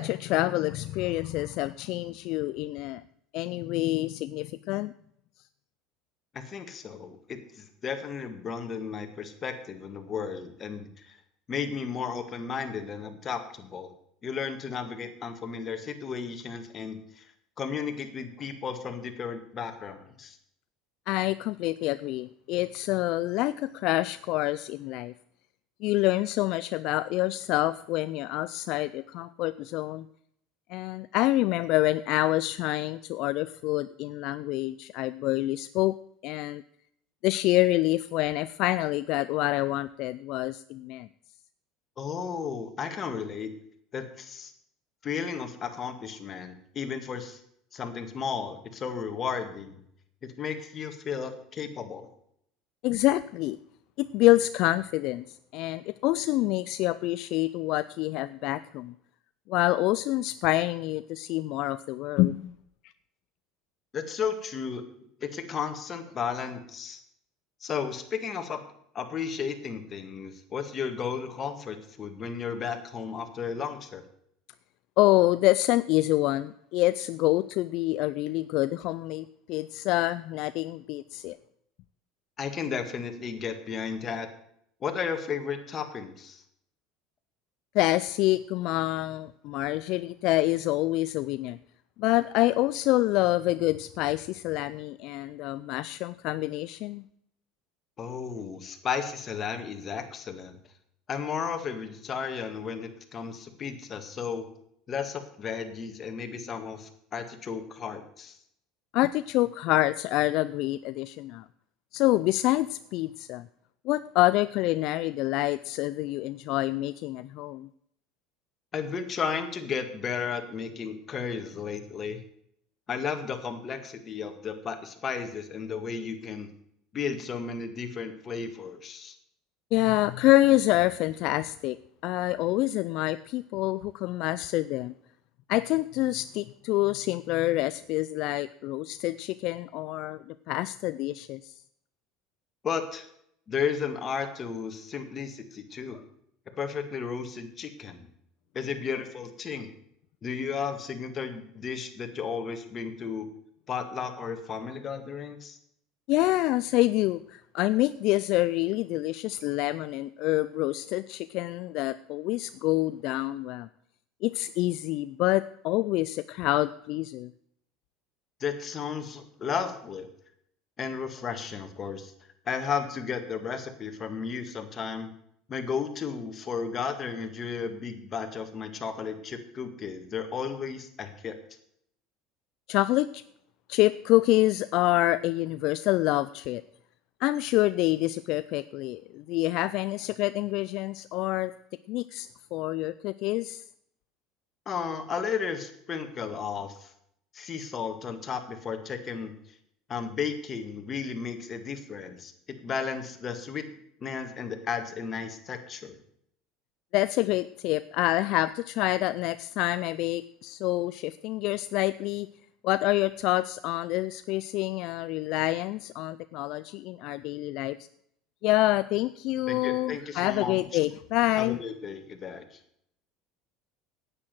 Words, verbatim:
Your travel experiences have changed you in a, any way significant? I think so. It's definitely broadened my perspective on the world and made me more open-minded and adaptable. You learn to navigate unfamiliar situations and communicate with people from different backgrounds. I completely agree. It's uh, like a crash course in life. You learn so much about yourself when you're outside your comfort zone. And I remember when I was trying to order food in language I barely spoke, and the sheer relief when I finally got what I wanted was immense. Oh, I can relate. That's feeling of accomplishment, even for s- something small, it's so rewarding. It makes you feel capable. Exactly. It builds confidence and it also makes you appreciate what you have back home while also inspiring you to see more of the world. That's so true. It's a constant balance. So, speaking of ap- appreciating things, what's your go-to comfort food when you're back home after a long trip? Oh, that's an easy one. It's go to be a really good homemade pizza. Nothing beats it. I can definitely get behind that. What are your favorite toppings? Classic mang margarita is always a winner. But I also love a good spicy salami and a mushroom combination. Oh, spicy salami is excellent. I'm more of a vegetarian when it comes to pizza, so less of veggies and maybe some of artichoke hearts. Artichoke hearts are a great additional. So, besides pizza, what other culinary delights uh, do you enjoy making at home? I've been trying to get better at making curries lately. I love the complexity of the pa- spices and the way you can build so many different flavors. Yeah, curries are fantastic. I always admire people who can master them. I tend to stick to simpler recipes like roasted chicken or the pasta dishes. But there is an art to simplicity too. A perfectly roasted chicken is a beautiful thing. Do you have signature dish that you always bring to potluck or family gatherings? Yes, I do. I make this a really delicious lemon and herb roasted chicken that always go down well. It's easy, but always a crowd pleaser. That sounds lovely and refreshing, of course. I'll have to get the recipe from you sometime. My go-to for gathering is usually a big batch of my chocolate chip cookies. They're always a hit. Chocolate ch- chip cookies are a universal love treat. I'm sure they disappear quickly. Do you have any secret ingredients or techniques for your cookies? Uh, a little sprinkle of sea salt on top before taking um, baking really makes a difference. It balances the sweetness and adds a nice texture. That's a great tip. I'll have to try that next time I bake. So, shifting gears slightly, what are your thoughts on the increasing uh, reliance on technology in our daily lives? Yeah, thank Thank you. you. Thank you so Have a great much. day. Have a Bye. great day. Good day.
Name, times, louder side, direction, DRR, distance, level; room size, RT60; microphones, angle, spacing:
voice 1, 0.0-3.0 3.3-4.9 21.1-25.1 25.8-30.1 30.7-35.9 36.2-36.6 37.2-41.1 52.8-53.6 54.0-55.2 55.5-58.9 59.5-62.5 75.0-81.4 87.7-91.6 92.0-97.0 108.9-111.4 111.9-113.4 113.9-117.7 129.7-131.8 132.0-134.9 135.5-141.5 156.1-163.7 164.2-167.3 182.7-183.2 183.7-186.6 187.2-191.5 191.9-193.6 206.9-212.3 212.6-217.9 218.4-221.6, left 17 dB, 60° left, 14 dB, 0.4 m, -27 dB
voice 2, 6.3-11.2 11.5-13.9 14.2-17.2 17.6-20.4 42.0-43.5 43.9-44.5 45.0-47.4 47.7-49.8 50.2-52.1 63.9-64.8 65.2-67.0 67.6-68.6 68.9-74.0 82.4-84.3 84.8-86.4 98.0-100.6 101.1-104.5 104.9-108.4 118.7-122.2 122.9-126.5 126.9-129.2 142.6-143.1 143.5-146.0 146.6-148.1 148.5-149.7 150.2-153.3 153.7-155.6 168.4-170.1 170.8-172.1 172.5-175.1 175.5-181.4 194.7-196.9 197.3-199.3 199.9-203.7 204.0-206.0 219.5-220.6 221.4-222.6, left 6 dB, 30° left, 6 dB, 1.9 m, -34 dB
9.9 x 8.9 x 7.6 m, 0.70 s
supercardioid pair, 125°, 0 cm